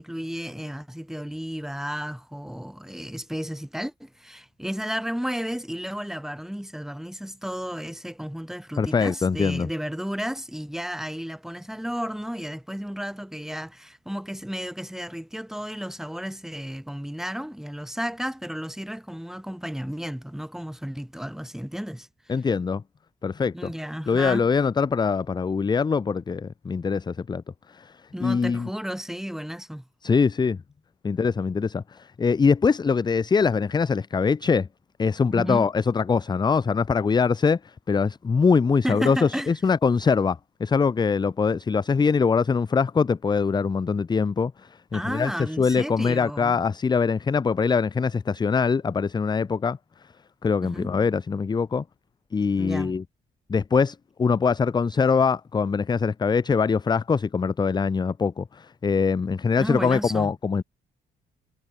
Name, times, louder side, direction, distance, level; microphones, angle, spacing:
voice 1, 0.0-22.3 23.5-24.5 28.1-29.8 35.3-35.7 38.8-39.5 44.9-46.6 50.6-50.9 52.6-52.9 59.6-60.3, equal, ahead, 6.9 m, -33 dB
voice 2, 8.8-9.7 22.3-22.8 23.2-23.7 24.1-27.4 27.7-27.9 28.2-28.7 30.0-30.6 31.0-34.7 35.0-37.6 37.9-45.3 45.6-49.8 50.4-51.8 52.3-53.0 53.5-60.6, left 5 dB, 20° left, 0.5 m, -23 dB
cardioid pair, 90°, 20 cm